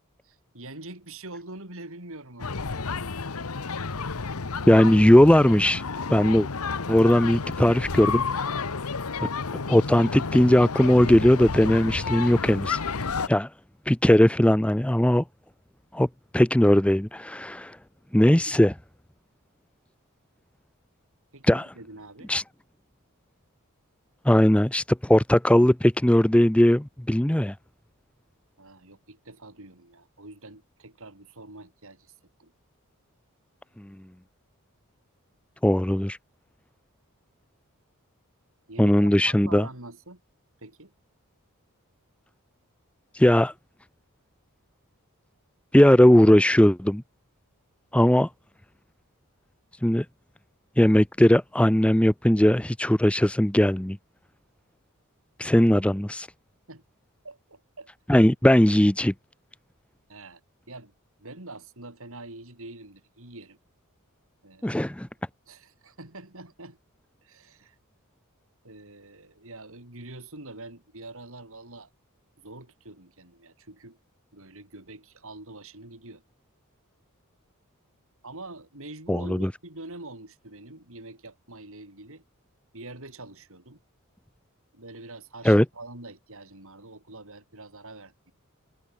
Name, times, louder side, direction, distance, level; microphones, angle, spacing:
voice 1, 0.2-2.5 18.2-18.6 21.3-22.3 28.6-32.1 32.4-32.5 38.7-40.2 40.6-40.9 56.7-56.8 57.2-57.9 60.1-60.4 60.7-60.9 61.2-63.6 64.4-64.8 65.5-66.8 67.2-67.7 68.6-71.9 72.4-74.0 74.3-76.2 78.2-82.2 82.7-83.8 84.7-88.3, right 2 dB, 65° right, 6.6 m, -44 dB
sound 1, 2.4-13.3, left 4 dB, 75° left, 1.1 m, -31 dB
voice 2, 4.7-5.8 6.1-6.5 6.9-8.2 9.7-13.5 13.9-15.2 15.9-16.1 16.3-17.8 18.1-18.7 21.4-21.7 22.3-22.4 24.2-27.5 35.6-36.2 38.8-39.7 43.1-43.5 45.7-47.0 47.9-48.3 49.8-50.1 50.8-54.0 55.4-56.3 58.1-59.1 64.6-65.1 79.1-79.5 85.4-85.6, left 1 dB, 5° left, 0.6 m, -19 dB
head